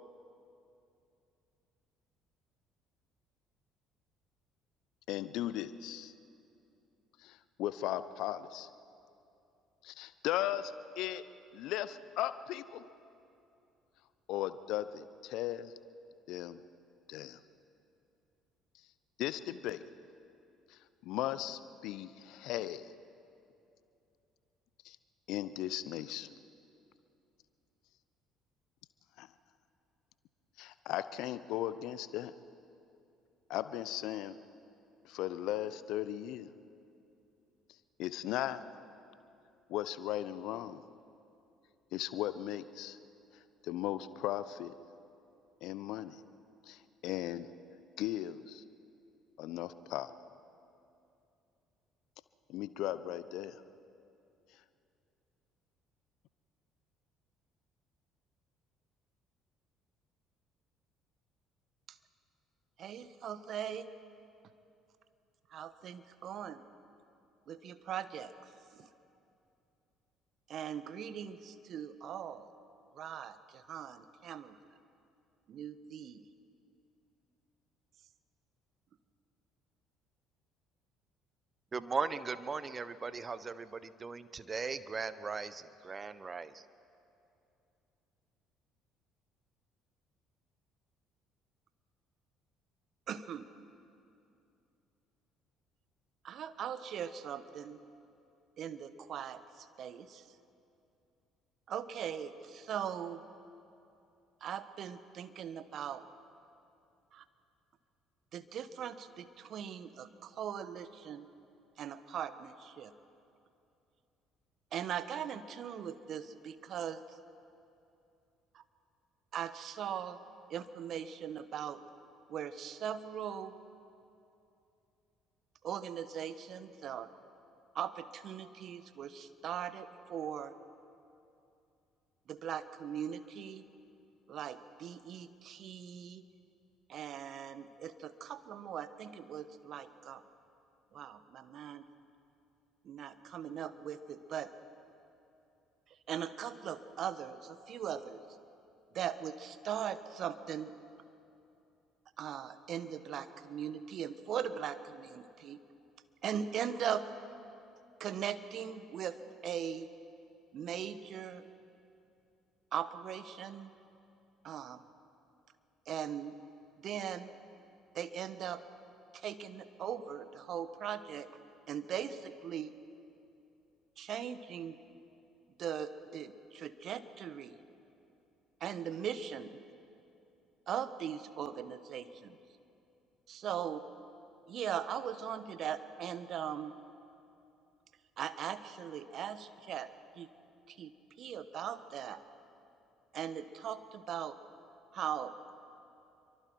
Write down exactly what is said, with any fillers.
and do this with our policy? Does it lift up people, or does it tear them down? This debate must be had in this nation. I can't go against that. I've been saying for the last thirty years, it's not what's right and wrong. It's what makes the most profit and money and gives enough power. Let me drop right there. Hey, Jose, how things going with your projects? And greetings to all, Rod, Jahan, Tamara, New V. Good morning, good morning, everybody. How's everybody doing today? Grand Rising, Grand Rising. I'll share something in the quiet space. Okay, so I've been thinking about the difference between a coalition and a partnership. And I got in tune with this because I saw information about where several organizations or opportunities were started for the Black community, like B E T, and it's a couple of more. I think it was like, uh, wow, my mind's not coming up with it, but, and a couple of others, a few others, that would start something uh, in the Black community and for the Black community, and end up connecting with a major operation, um, and then they end up taking over the whole project and basically changing the, the trajectory and the mission of these organizations. So, yeah, I was onto that, and um, I actually asked ChatGPT about that, and it talked about how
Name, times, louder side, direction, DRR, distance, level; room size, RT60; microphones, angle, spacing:
voice 1, 5.1-6.1 7.2-8.7 9.8-11.2 11.5-12.8 14.3-15.7 16.3-16.6 17.1-17.4 19.2-19.8 20.7-22.9 24.8-25.0 25.3-26.3 29.2-29.3 30.6-32.3 33.5-34.4 35.0-36.5 38.0-38.6 39.7-40.8 41.9-43.0 43.6-44.7 45.6-46.2 46.7-47.5 48.0-48.6 49.4-50.1 52.5-53.6, left 13 dB, 65° left, 14 dB, 0.7 m, -37 dB
voice 2, 62.8-63.9 65.5-66.6 67.5-68.9 70.5-72.5 72.9-74.6 75.5-76.2 93.1-93.5 96.2-97.8 98.6-100.3 101.7-103.2 104.4-106.0 107.1-107.2 108.3-111.3 111.8-112.9 114.7-117.2 118.5-118.6 119.3-120.2 120.5-121.8 122.3-123.6 125.6-127.1 127.7-130.5 132.3-133.6 134.3-136.2 136.9-140.2 140.9-141.9 142.8-144.5 145.9-148.2 148.9-150.7 152.2-155.6 156.2-157.0 158.0-159.9 160.5-161.4 162.7-163.7 164.4-164.8 165.9-166.3 166.8-167.3 167.9-168.6 169.1-171.3 171.7-172.7 174.0-174.8 175.6-177.6 178.6-179.6 180.7-182.4 183.3-183.8 184.5-186.7 188.2-190.3 190.7-190.9 191.2-192.2 193.1-194.4 194.9-195.3, right 8 dB, 55° right, 13 dB, 1.1 m, -40 dB
voice 3, 81.7-86.6, right 4 dB, 35° right, 14 dB, 1.0 m, -38 dB
27.0 x 24.0 x 4.7 m, 2.7 s
hypercardioid pair, 55°, 0 cm